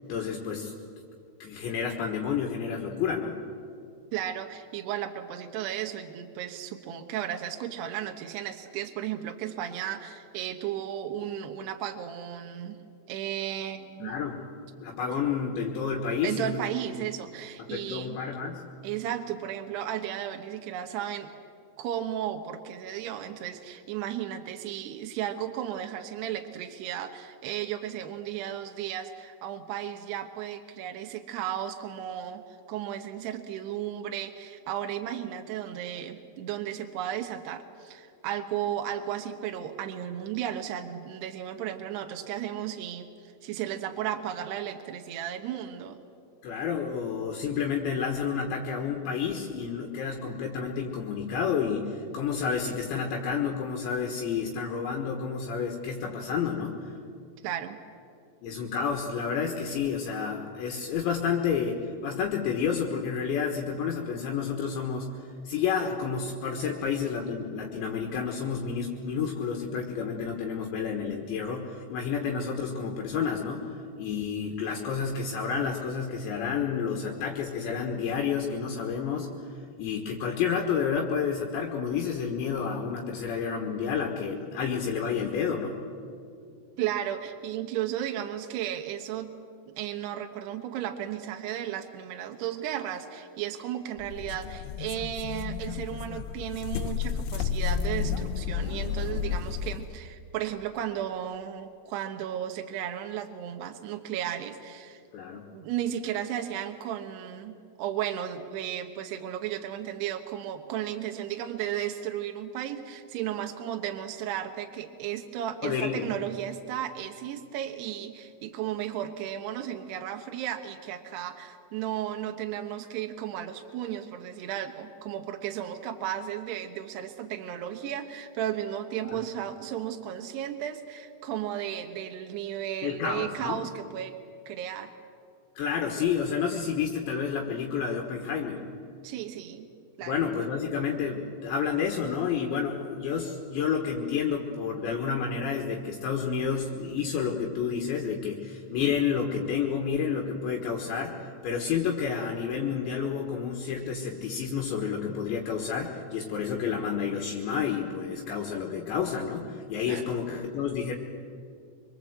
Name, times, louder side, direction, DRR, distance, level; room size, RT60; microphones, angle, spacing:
voice 1, 0.1-0.7 1.4-3.4 14.0-14.4 14.8-16.6 17.6-18.6 46.4-57.0 58.4-79.5 79.8-85.8 105.1-105.5 115.6-116.1 129.0-129.2 132.8-133.6 135.6-138.6 140.0-160.9, left 6 dB, 70° left, 2 dB, 3.6 m, -30 dB
voice 2, 4.1-12.8 13.1-14.1 16.2-18.2 18.8-21.3 21.8-46.0 57.4-57.8 86.8-89.3 89.8-105.0 105.5-134.2 134.5-134.9 139.0-139.7 140.0-140.3 159.9-160.1, right 10 dB, 70° right, 5 dB, 2.8 m, -34 dB
sound 1, 94.0-100.0, left 8 dB, 90° left, 3.4 m, -32 dB
26.0 x 23.5 x 8.1 m, 2.4 s
omnidirectional pair, 5.7 m